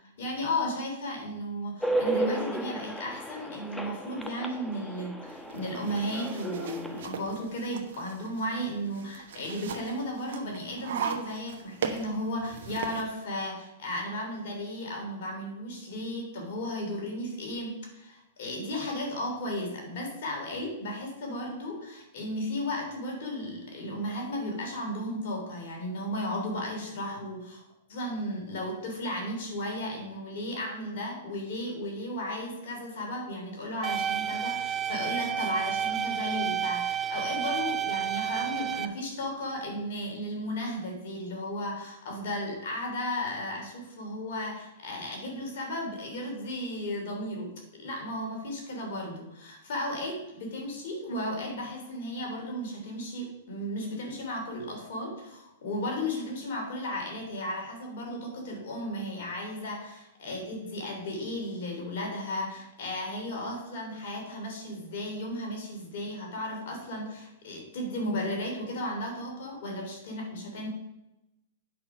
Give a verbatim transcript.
يعني آه، شايفة إنه إن دلوقتي الدنيا بقت أحسن، إن المفروض يعني إن ال إن الأمهات والأبهات وكده يبقوا عندهم وعي إنه اللي بيتكلموا ده برضه بني آدم زيه زيك، محتاج إن هو يعرف آه، أنا باعمل ده ليه أو ما باعملهوش ليه، طب هو هيضرني في إيه؟ إيه، دي حاجات اه كويسة، بس اوقات بحس برضو ان في وقت برضو ال- الامهات ما بيبقاش عندهم طاقة، يعني ان هما يقعدوا بقى يشرحوا، خصوصا لو الطفل عنيد شوية انه ليه اعمل ده وليه وليه وعايز كذا سبب، يعني تقوله علشان كذا فيقول لك طب علشان كذا ليه، فاوقات برضو يعني يا حرام يبقى مفيش طاقة ان للمناهدة دي، اللي هو افضل قاعدة آه، اشوف هو آه، اجيب له سبب يرضي ضميره، لا ما هو ما فيش كده برضو. فاوقات بتمشي واوقات بحس ان هي برضو مش هتمشي، مش بتمشي مع كل الاطفال، وبرضو مش بتمشي مع كل العائلات، هي على حسب برضو طاقة الام، هي عايزة آه، تدي قد ايه ل- لولادها، آه، هي اصلا حياتها ماشية ازاي، يومها ماشي ازاي، هتعرف اصلا آه، تدي مبررات وكده وعندها طاقة، ولا مش هتن... مش هتنفع.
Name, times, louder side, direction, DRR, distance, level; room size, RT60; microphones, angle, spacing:
voice 1, 0.0-27.6 27.9-70.7, left 1 dB, 65° left, 1 dB, 3.4 m, -34 dB
sound 1, 1.8-7.0, right 1 dB, 5° left, 1.0 m, -34 dB
sound 2, 5.3-13.0, right 7 dB, 70° right, 1.1 m, -39 dB
sound 3, 33.8-38.9, right 8 dB, 20° right, 0.7 m, -30 dB
8.6 x 5.7 x 6.2 m, 0.94 s
hypercardioid pair, 120°, 0 cm